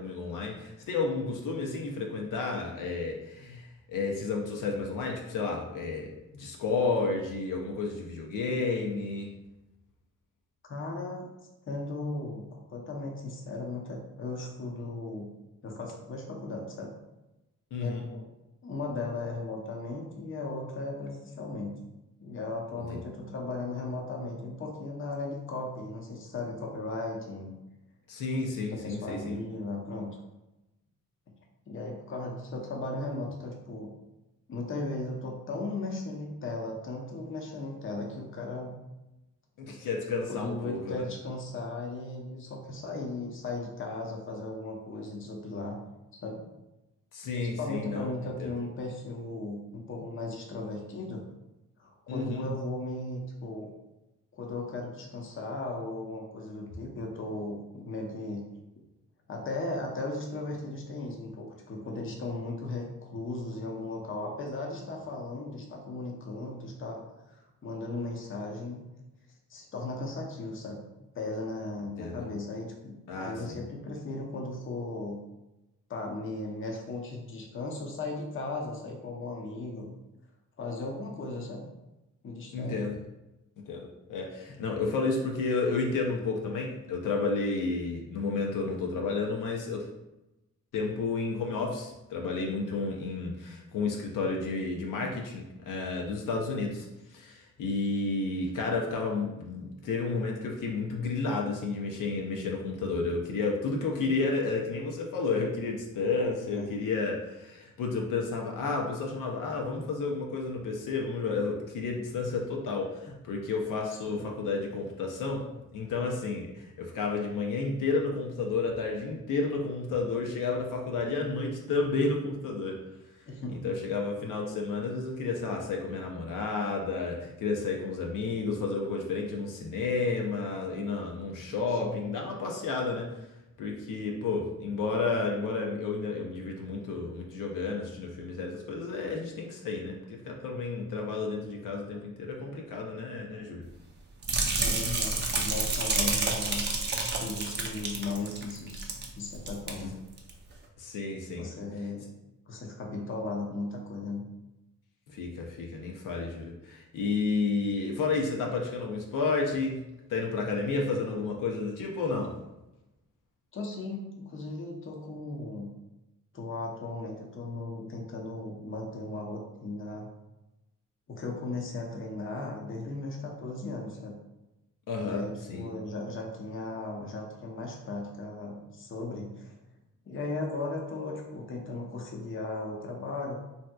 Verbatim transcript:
online. Você tem algum costume assim de frequentar é, é, esses âmbitos sociais mais online? Tipo, sei lá, é, Discord, alguma coisa de videogame? Cara, sendo completamente sincero, muita- eu estudo, eu faço duas faculdades, sabe? E é- Uhum, uma delas é remotamente e a outra é presencialmente. E eu atualmente eu entendi. estou trabalhando remotamente, um pouquinho na área de copy, não sei se você sabe copywriting, Sim, sim, sim, sei sim. persuasiva, pronto. E aí, por causa disso, eu trabalho remoto, então, tipo, muitas vezes eu tô tão mexendo em tela, tanto mexendo em tela, que o cara, Quer descansar um quando ele pouco, quer né? descansar, ele, ele só quer sair, sair de casa, fazer alguma coisa, desopilar, sabe? Sim, sim, Principalmente pra mim, não, que eu tenho entendo. um perfil um pouco mais extrovertido, quando eu Uhum, vou me, tipo, quando eu quero descansar ou alguma coisa do tipo, eu tô meio que. Até, até os extrovertidos têm isso um pouco, tipo, quando eles estão muito reclusos em algum local, apesar de estar falando, de estar comunicando, de estar mandando mensagem, se torna cansativo, sabe? Pesa na, na entendo. cabeça. Aí, tipo, aí Ah, eu sim. sempre prefiro quando for para minhas fontes de descanso, eu sair de casa, sair com algum amigo, fazer alguma coisa, sabe? Me distrair. Entendo, entendo. É. Não, eu falo isso porque eu, eu entendo um pouco também. Eu trabalhei, no momento eu não estou trabalhando, mas eu tempo em home office. Trabalhei muito em, com um escritório de, de marketing eh, dos Estados Unidos. E, cara, eu ficava. Teve um momento que eu fiquei muito grilado, assim, de mexer, mexer no computador. Eu queria. Tudo que eu queria era, era que nem você falou. Eu queria distância, eu É, queria. Putz, eu pensava, ah, o pessoal chamava, ah, vamos fazer alguma coisa no P C, vamos jogar. Eu queria distância total, porque eu faço faculdade de computação. Então, assim, eu ficava de manhã inteira no computador, a tarde inteira no computador, chegava na faculdade à noite também no computador. Então, eu chegava no final de semana, às vezes eu queria, sei lá, sair com minha namorada, queria sair com os amigos, fazer alguma coisa diferente, ir num cinema, ir na, num shopping, dar uma passeada, né? Porque, pô, embora, embora eu ainda eu me divirto muito, muito jogando, assistindo filmes, séries, essas coisas, é, a gente tem que sair, né? Porque ficar também travado dentro de casa o tempo inteiro é complicado, né, né, Júlio? é verdade. Nós salvamos por esses malefícios, de certa forma. Sim, sim. Você, você fica bitolado com muita coisa, né? Fica, fica, nem fale, Júlio. E fora isso, você tá praticando algum esporte? Tá indo pra academia, fazendo alguma coisa do tipo ou não? Tô sim, inclusive tô com. Tô atualmente, eu tô no- tentando manter uma rotina. Porque eu comecei a treinar desde os meus catorze anos, sabe? E Aham, aí, tipo, sim. eu já, já tinha, já tinha mais prática sobre. E aí agora eu tô, tipo, tentando conciliar o trabalho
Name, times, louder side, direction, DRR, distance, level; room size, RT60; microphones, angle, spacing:
voice 1, 0.0-9.3 17.7-18.0 22.9-23.0 28.1-29.4 39.6-41.0 47.1-48.1 48.4-48.5 52.1-52.5 72.0-72.3 73.1-73.6 82.5-83.0 83.7-89.9 90.7-115.5 115.7-122.8 123.6-133.1 133.6-143.6 150.8-151.5 155.1-159.8 160.1-162.3 174.9-175.7, left 4 dB, 80° left, 0 dB, 0.6 m, -31 dB
voice 2, 10.7-11.3 11.7-12.4 12.7-15.3 15.6-17.0 17.8-18.2 18.6-21.7 22.2-27.5 28.6-30.1 31.7-33.9 34.5-38.7 39.7-39.9 40.3-45.8 46.2-46.4 47.4-51.3 51.8-53.7 54.3-58.4 59.3-67.0 67.3-68.8 69.5-70.8 71.1-75.2 75.9-79.9 80.6-81.7 82.2-82.9 106.5-106.7 114.1-114.2 123.3-123.8 131.7-132.1 144.6-146.7 147.2-148.8 149.1-150.0 151.4-152.1 152.5-154.2 163.5-165.7 166.3-170.1 171.1-174.2 175.0-179.5 180.1-183.4, left 2 dB, 40° left, 0 dB, 0.6 m, -37 dB
sound 1, 144.2-149.1 149.3-149.7 150.2-150.3, right 3 dB, 35° right, 0.5 m, -29 dB
3.2 x 2.7 x 2.2 m, 0.96 s
cardioid pair, 115°, 31 cm